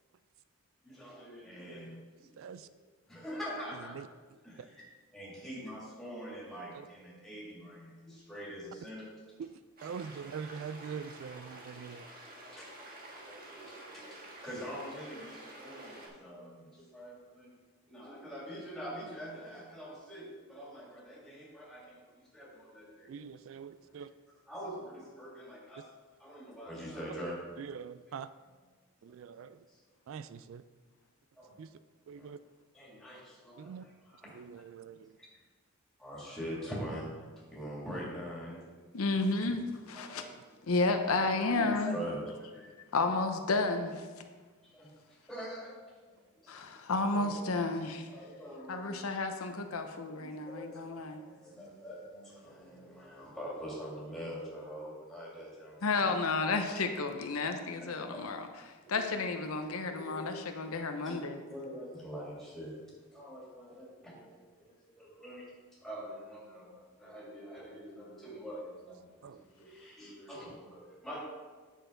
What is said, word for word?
That's and keep my scoring at like in the eighty range, as straight as a center. That was good. That was good. Cause I don't really nah, cause I beat you. Nah, I beat you after that. Cause I was sick, but I was like, bro, that game, bro, I can't. You still have to go that day. We even say what still. I was really working like I, I don't even know why. What you say, Trey? Yeah. Huh? Yeah. I ain't see shit. You still? What you got? Oh shit, twin. You wanna break down? Mm-hmm. Yep, I am. Almost done. Almost done. I wish I had some cookout food right now, I ain't gonna lie. I'm about to put some in the mail, try to overnight that junk. Hell no, that shit gonna be nasty as hell tomorrow. That shit ain't even gonna get her tomorrow, that shit gonna get her Monday. Like shit. Oh, you want that? I had to get, I had to get this number. It took me a while to get this number. My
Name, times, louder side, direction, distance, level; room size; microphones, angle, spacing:
voice 1, 0.8-2.3 2.6-2.8 3.1-4.1 4.4-4.9 5.1-9.1 12.5-12.7 13.1-17.5 17.9-22.1 22.3-23.1 24.5-25.9 26.2-27.7 29.0-29.1 29.7-29.8 31.4-31.5 32.1-32.3 32.7-34.3 35.2-35.3 36.0-38.6 39.9-40.7 41.5-42.9 44.6-45.8 46.2-46.7 47.1-47.4 48.1-49.2 50.2-56.2 57.8-58.3 58.8-59.2 59.9-60.5 61.0-62.8 63.1-65.5 65.8-71.2, equal, ahead, 2.4 m, -44 dB
voice 2, 2.4-2.7 3.9-4.1 4.6-4.7 6.7-6.9 9.4-9.5 9.8-12.1 23.1-24.1 27.6-28.3 29.0-29.7 30.1-30.6 31.6-31.7 32.1-32.4 33.6-33.9 34.3-35.1 69.2-69.4, right 6 dB, 70° right, 0.3 m, -43 dB
sound 1, 9.8-16.1, right 1 dB, 40° right, 1.5 m, -50 dB
voice 3, 38.9-40.3 40.7-42.0 42.9-44.0 46.5-48.1 48.7-51.2 55.8-58.5 58.9-61.4, left 3 dB, 85° left, 0.7 m, -32 dB
9.1 x 6.4 x 3.9 m
head